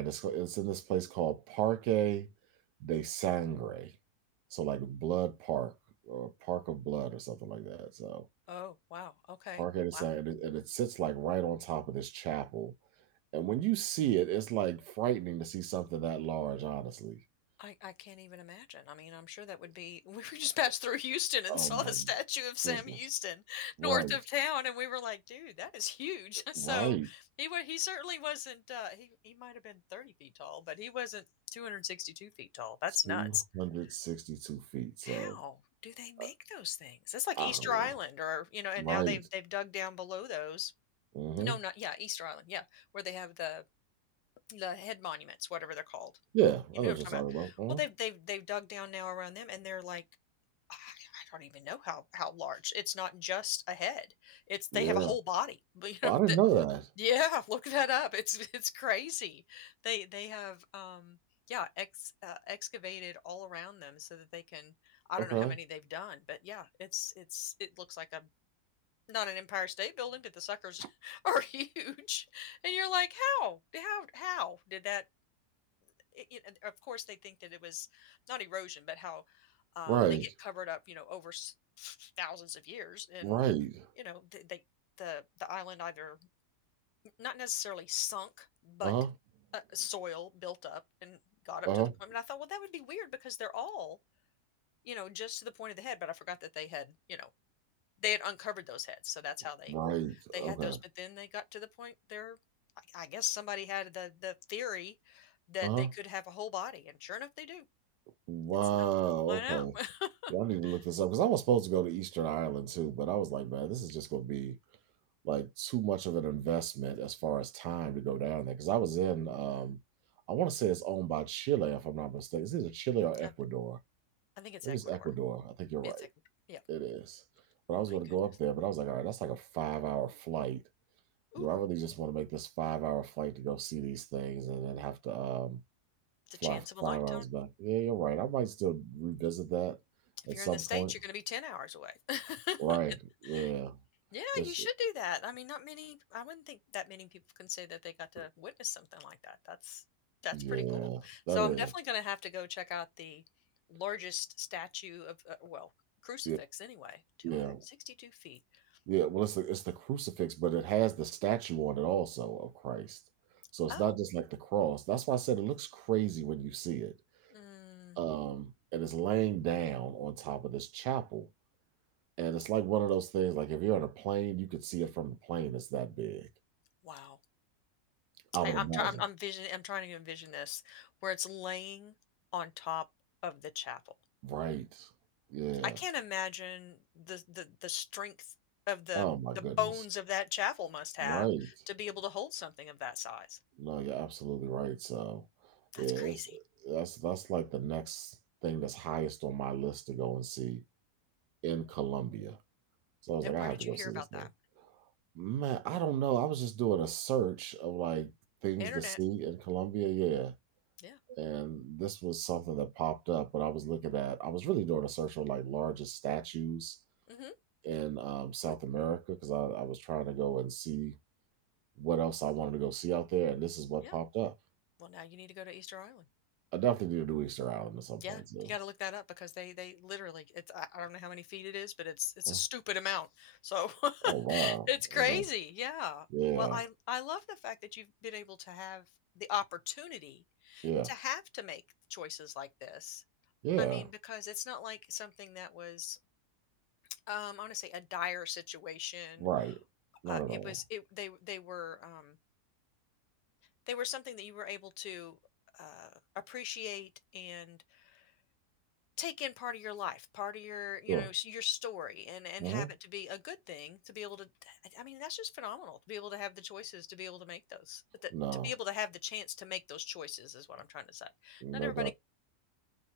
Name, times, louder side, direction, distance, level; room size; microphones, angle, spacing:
voice 1, 0.0-2.3 2.8-3.9 4.5-5.7 6.1-8.3 9.5-12.7 13.3-17.2 21.5-21.9 22.6-22.8 23.8-24.1 26.6-27.1 33.1-35.4 36.2-36.3 37.4-37.8 38.8-39.2 41.1-41.6 46.3-47.8 54.7-55.1 56.0-56.8 65.2-65.5 79.9-80.3 83.2-83.9 88.8-89.1 91.7-91.9 99.7-100.8 105.6-105.9 108.3-109.7 110.3-114.6 115.2-119.8 120.3-123.8 124.6-126.1 126.7-127.2 127.7-130.6 131.4-135.6 136.4-139.8 140.3-140.9 142.6-142.9 143.3-143.8 144.4-144.7 148.2-148.3 150.3-151.7 156.3-156.4 157.2-157.6 158.9-163.0 163.5-167.0 168.0-171.3 172.2-176.3 178.3-178.9 184.2-184.9 185.3-185.7 188.9-189.6 191.0-191.5 193.6-195.3 195.8-196.2 196.6-198.1 198.4-200.6 201.4-202.4 203.0-204.3 205.2-208.1 208.4-210.3 211.2-216.8 217.6-221.0 221.8-224.3 226.5-228.5 232.3-232.4 234.1-234.6 235.0-235.2 236.1-236.6 240.6-240.9 243.4-243.9 249.2-249.6 250.0-250.5 260.9-261.1 262.4-262.7 268.1-268.5 271.4-271.9, right 12 dB, 90° right, 1.2 m, -33 dB
voice 2, 8.5-9.6 9.9-10.1 17.6-31.2 31.5-33.4 35.0-35.6 35.8-40.7 41.4-43.6 44.5-46.1 46.8-50.0 50.7-56.4 57.0-61.2 61.5-68.3 69.1-75.0 76.1-79.5 79.8-80.0 80.4-83.4 84.0-84.6 85.0-86.2 87.2-88.9 89.5-91.2 91.4-94.0 94.8-97.3 98.0-99.8 100.3-102.4 102.9-107.6 108.7-108.9 109.3-110.3 110.6-110.8 119.5-119.7 123.2-123.3 124.4-125.1 125.8-126.1 126.5-126.6 131.3-131.5 136.4-137.3 140.3-142.8 143.2-143.5 144.1-147.1 147.4-149.8 150.2-153.2 153.7-155.7 156.0-156.3 156.6-157.0 157.3-158.4 163.7-164.0 167.3-168.0 176.8-177.2 178.4-181.9 182.3-182.8 183.2-183.8 185.6-188.2 188.7-193.4 195.7-196.3 203.2-204.3 208.6-209.0 210.8-211.0 217.1-217.3 218.4-218.5 223.8-223.9 224.8-226.1 228.0-236.1 236.3-238.8 239.2-241.6 241.9-243.0 243.6-246.0 247.1-249.3 250.1-252.2 253.7-255.2 255.5-255.9 256.3-258.0 259.0-271.9, left 11 dB, 90° left, 1.2 m, -38 dB
3.1 x 2.8 x 4.2 m
omnidirectional pair, 1.8 m